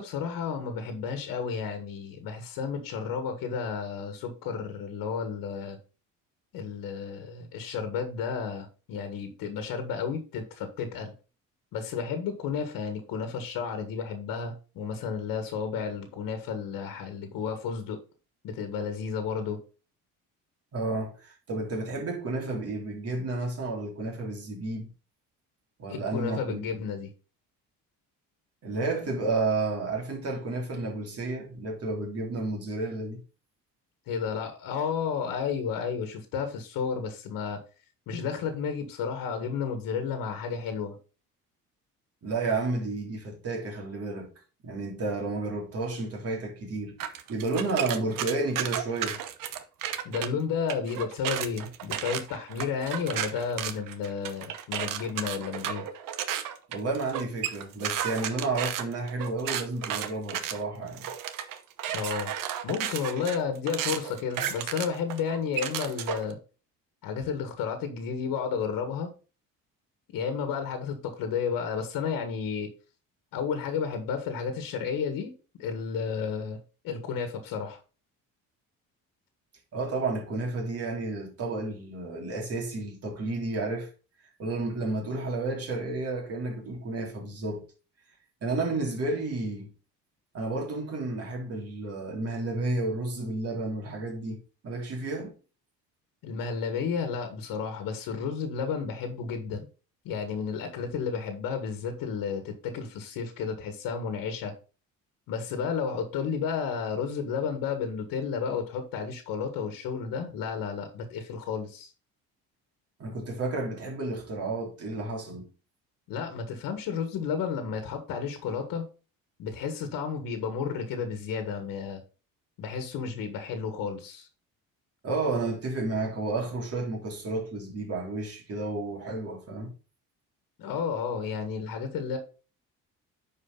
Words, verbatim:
بصراحة ما بحبهاش قوي، يعني بحسها متشربة كده سكر، اللي هو ال ال الشربات ده. يعني بتبقى شاربة قوي بتت فبتتقل. بس بحب الكنافة، يعني الكنافة الشعر دي بحبها، ومثلا اللي هي صوابع الكنافة اللي ح- اللي جواها فستق بتبقى لذيذة برضو. اه. طب انت بتحب الكنافة بايه؟ بالجبنة مثلا ولا الكنافة بالزبيب إيه ولا انهي الكنافة نوع بالجبنة بالجبنة؟ دي؟ اللي هي بتبقى، عارف انت الكنافة النابلسية اللي هي بتبقى بالجبنة الموتزاريلا دي؟ ايه ده؟ لا، اه ايوه ايوه، شفتها في الصور بس ما مش داخلة دماغي بصراحة، جبنة موتزاريلا مع حاجة حلوة. لا يا عم، دي دي فتاكة، خلي بالك. يعني انت لو ما جربتهاش انت فايتك كتير. بيبقى لونها برتقاني كده شوية. ده اللون ده بيبقى بسبب ايه؟ بسبب تحميرة يعني، ولا ده من ال من الجبنة، ولا من ايه؟ والله ما عندي فكرة، بس يعني اللي انا اعرفه انها حلوة قوي، لازم تجربها بصراحة يعني. اه ممكن والله اديها فرصة كده، بس انا بحب يعني يا اما الحاجات الاختراعات الجديدة دي بقعد اجربها، يا اما بقى الحاجات التقليدية بقى. بس انا يعني اول حاجة بحبها في الحاجات الشرقية دي ال- الكنافة بصراحة. اه طبعا، الكنافة دي يعني الطبق ال- الاساسي التقليدي، عارف. لما تقول حلويات شرقية كأنك بتقول كنافة بالظبط. يعني انا بالنسبة لي، انا برضو ممكن احب ال- المهلبية والرز باللبن والحاجات دي، مالكش فيها؟ المهلبية لا بصراحة، بس الرز بلبن بحبه جدا. يعني من الأكلات اللي بحبها، بالذات اللي تتاكل في الصيف كده تحسها منعشة. بس بقى لو حط لي بقى رز بلبن بقى بالنوتيلا بقى، وتحط عليه شوكولاتة والشغل ده، لا لا لا، بتقفل خالص. انا كنت فاكرك بتحب الاختراعات، ايه اللي حصل؟ لا، ما تفهمش، الرز بلبن لما يتحط عليه شوكولاتة بتحس طعمه بيبقى مر كده بزيادة، ما- بحسه مش بيبقى حلو خالص. اه انا متفق معاك، هو اخره شوية مكسرات وزبيب على الوش كده وحلوة، فاهم. اه اه، يعني الحاجات اللي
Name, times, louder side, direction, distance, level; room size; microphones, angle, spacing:
voice 1, 0.0-5.8 6.5-11.1 11.7-18.0 18.4-19.6 25.9-27.1 34.1-37.6 38.1-41.0 50.0-55.9 61.9-62.3 62.6-66.4 67.0-69.1 70.1-72.7 73.3-75.3 75.6-77.8 96.2-99.7 100.1-104.5 105.3-111.9 116.1-118.9 119.4-122.0 122.6-124.3 130.6-132.2, left 6 dB, 85° left, 1.8 m, -32 dB
voice 2, 20.7-24.9 25.8-26.8 28.6-33.2 42.2-44.3 44.6-47.0 47.3-49.2 56.7-61.1 79.7-83.9 84.4-87.6 88.4-89.7 90.3-95.3 113.0-115.5 125.0-129.7, right 3 dB, 45° right, 3.4 m, -31 dB
sound 1, 47.0-50.3 50.7-66.3, right 10 dB, 75° right, 1.1 m, -33 dB
10.0 x 4.9 x 4.0 m
cardioid pair, 125°, 33 cm